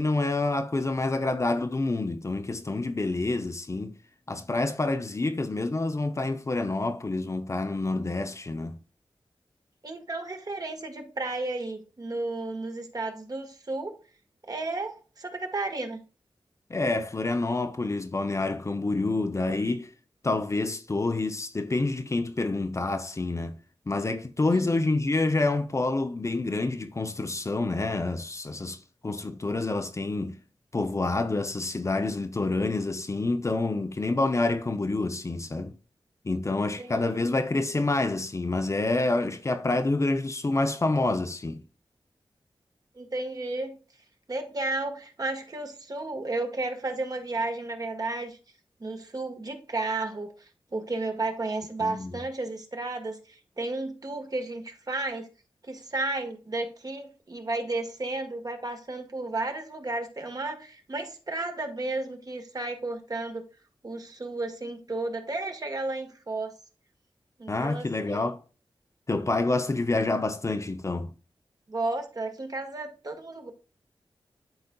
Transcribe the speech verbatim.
não é a coisa mais agradável do mundo. Então, em questão de beleza, assim, as praias paradisíacas mesmo, elas vão estar em Florianópolis, vão estar no Nordeste, né? Então, referência de praia aí no, nos estados do Sul é Santa Catarina. É, Florianópolis, Balneário Camboriú, daí talvez Torres, depende de quem tu perguntar, assim, né? Mas é que Torres hoje em dia já é um polo bem grande de construção, né? As- essas construtoras, elas têm povoado essas cidades litorâneas, assim, então, que nem Balneário Camboriú, assim, sabe? Então, acho que cada vez vai crescer mais, assim, mas é, acho que é a praia do Rio Grande do Sul mais famosa, assim. Entendi. Legal. Eu acho que o sul, eu quero fazer uma viagem, na verdade, no sul de carro, porque meu pai conhece Hum. bastante as estradas. Tem um tour que a gente faz que sai daqui e vai descendo, e vai passando por vários lugares. Tem uma, uma estrada mesmo que sai cortando o sul assim todo, até chegar lá em Foz. Então, Ah, que assim, legal. Teu pai gosta de viajar bastante, então. gosta. Aqui em casa todo mundo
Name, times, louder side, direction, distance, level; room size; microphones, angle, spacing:
voice 1, 0.0-4.0 4.3-8.8 16.7-19.9 20.2-23.6 23.9-30.4 30.7-35.8 36.2-41.6 51.8-52.1 67.5-68.4 69.1-71.1, left 2 dB, 35° left, 0.6 m, -28 dB
voice 2, 9.8-13.9 14.5-16.0 24.5-24.7 36.8-37.2 43.0-43.8 44.3-48.4 48.8-55.3 55.6-63.4 63.8-66.5 67.4-68.3 71.7-73.5, right 2 dB, 45° right, 1.6 m, -33 dB
12.0 x 4.1 x 2.3 m
wide cardioid pair, 80°, 9 cm